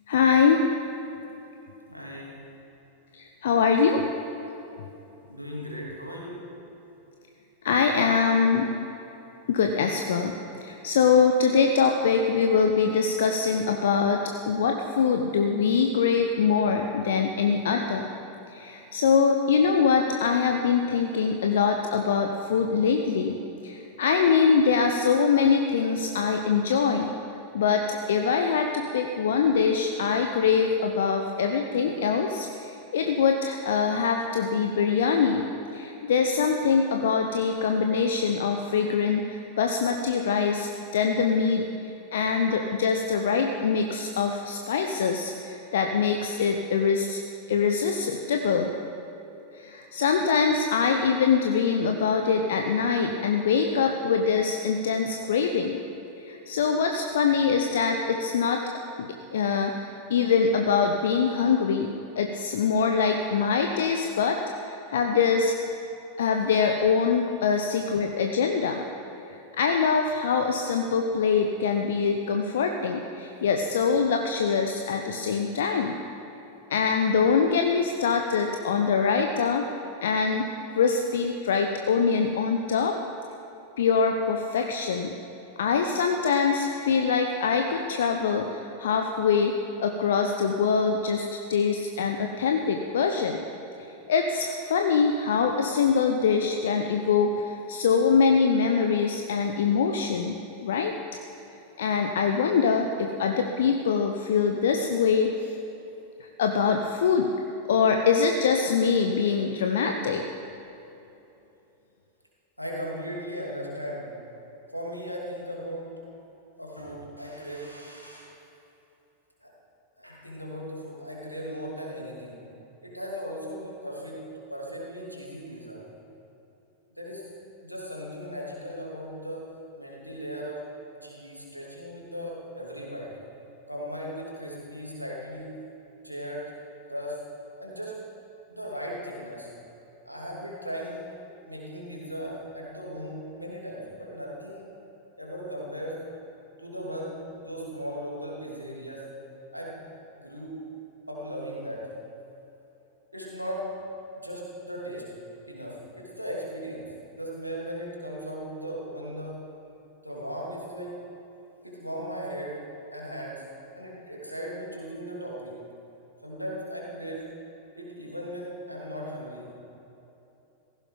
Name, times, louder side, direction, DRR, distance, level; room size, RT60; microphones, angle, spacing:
voice 1, 0.1-0.6 3.1-4.0 7.6-8.7 9.5-10.3 10.6-18.1 18.5-23.4 23.6-27.1 27.5-35.4 35.7-47.2 47.5-48.7 49.5-55.8 56.2-58.6 59.0-65.5 66.2-68.8 69.3-76.0 76.7-79.6 80.0-83.0 83.8-85.1 85.6-93.4 94.1-100.9 101.8-105.5 106.4-107.3 107.7-110.2, left 6 dB, 60° left, 4 dB, 0.9 m, -24 dB
voice 2, 1.9-2.6 5.3-6.6 112.6-114.2 114.7-116.2 116.6-118.4 119.4-119.5 120.0-122.6 122.8-124.2 124.5-125.9 127.0-127.3 127.6-129.5 129.7-130.7 131.0-133.2 133.7-135.5 136.0-136.6 136.9-137.3 137.6-138.1 138.5-139.5 140.0-141.2 141.4-144.7 145.2-146.1 146.6-149.1 149.5-149.9 150.2-150.6 151.1-152.0 153.1-153.8 154.2-159.5 160.0-161.0 161.6-163.5 163.7-165.7 166.2-167.4 167.7-169.6, equal, 90° left, -2 dB, 3.0 m, -37 dB
17.0 x 15.5 x 5.2 m, 3.0 s
figure-of-eight pair, 90°, 0 cm